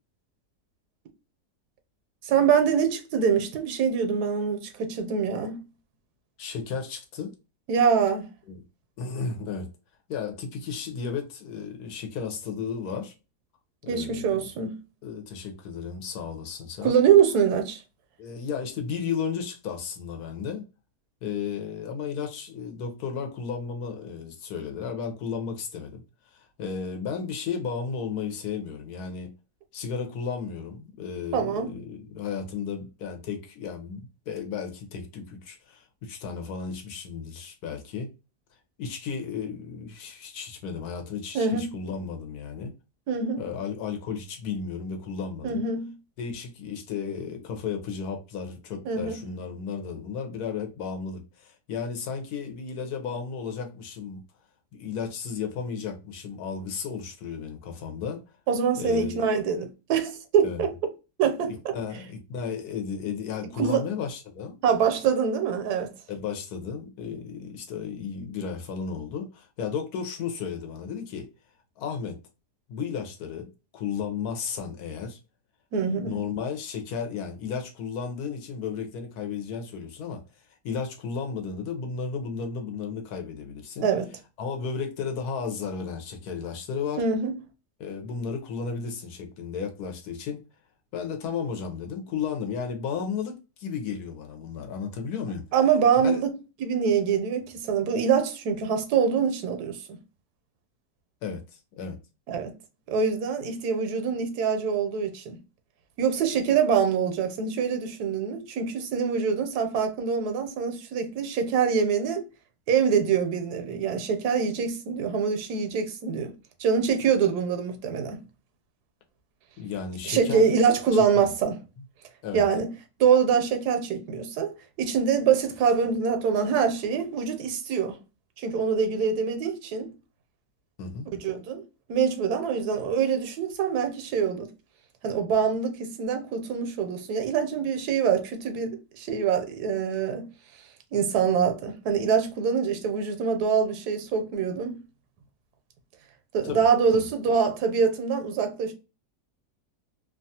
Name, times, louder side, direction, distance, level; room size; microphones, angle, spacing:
voice 1, 2.2-5.6 7.7-8.3 13.9-14.8 16.8-17.8 31.3-31.7 41.3-41.7 43.1-43.4 45.4-45.9 48.9-49.2 58.5-60.9 61.2-61.7 63.6-63.8 64.6-65.9 75.7-76.2 83.8-84.1 87.0-87.4 95.5-96.3 96.6-100.0 102.3-102.5 102.9-105.4 106.0-112.2 112.7-116.3 116.6-118.2 120.1-121.6 122.3-122.7 123.0-124.5 124.8-128.0 128.4-129.9 131.1-131.6 131.9-134.5 135.0-140.3 140.9-144.8 146.3-148.7, right 6 dB, 80° right, 1.1 m, -24 dB
voice 2, 6.4-7.3 8.5-8.6 9.0-9.7 10.1-13.1 13.8-14.4 15.0-16.9 18.2-20.7 21.2-26.0 26.3-29.3 29.7-38.1 38.8-42.7 43.4-45.6 46.2-54.2 54.7-58.2 58.8-59.3 60.4-60.7 61.7-64.6 66.1-71.3 71.8-72.2 72.7-75.2 75.9-80.2 80.6-83.9 84.4-87.0 87.8-90.4 90.9-95.4 96.0-96.2 101.2-102.0 119.6-120.6 121.0-121.3 122.2-122.4 130.8-131.1 146.4-146.7 146.9-147.1, left 6 dB, 75° left, 1.2 m, -34 dB
2.8 x 2.3 x 2.6 m
omnidirectional pair, 1.7 m